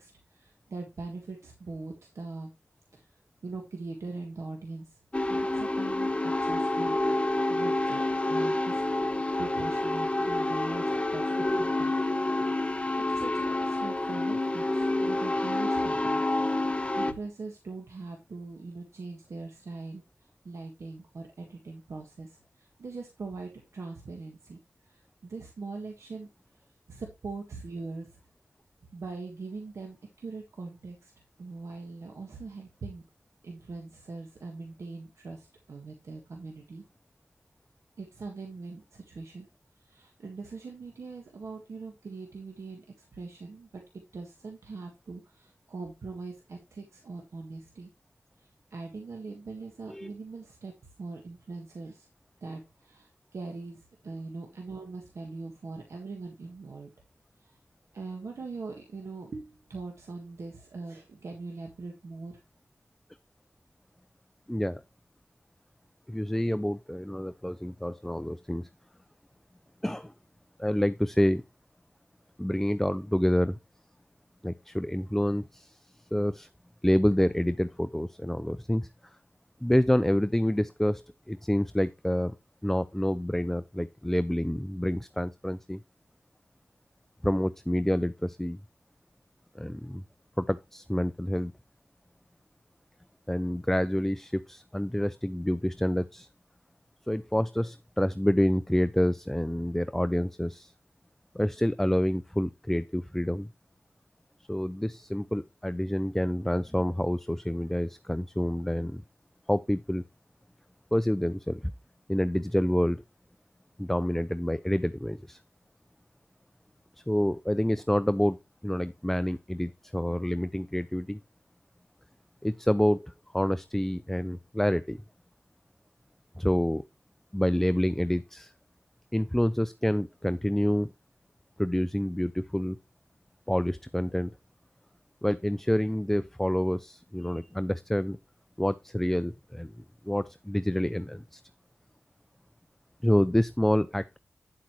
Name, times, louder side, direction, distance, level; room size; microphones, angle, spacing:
voice 1, 0.0-2.5 2.9-3.1 3.4-5.0 5.3-8.0 8.3-8.8 9.4-11.9 12.7-16.2 16.7-26.3 26.5-26.6 26.9-28.1 28.9-31.1 31.4-33.1 33.4-36.8 38.0-39.5 39.8-43.8 44.1-47.9 48.4-50.7 51.0-52.1 52.4-56.9 57.4-57.6 57.9-62.4, right 3 dB, 85° right, 1.6 m, -41 dB
sound 1, 5.1-17.1, left 2 dB, 25° left, 1.0 m, -28 dB
voice 2, 64.5-64.8 66.1-68.7 69.8-70.1 70.6-71.4 72.4-73.6 74.4-75.8 76.1-76.5 76.8-78.9 79.6-82.3 82.6-85.8 87.2-88.6 89.5-90.0 90.4-91.5 93.3-96.3 97.1-100.7 101.3-103.5 104.5-109.0 109.5-110.0 110.9-111.7 112.1-113.0 113.8-115.4 117.1-118.4 118.6-121.2 122.4-125.0 126.4-126.8 127.3-128.5 129.1-130.9 131.6-132.8 133.5-134.3 135.2-138.2 138.6-139.7 140.0-141.4 143.0-144.2, left 1 dB, 5° left, 0.5 m, -28 dB
9.7 x 7.7 x 3.1 m
cardioid pair, 50°, 5 cm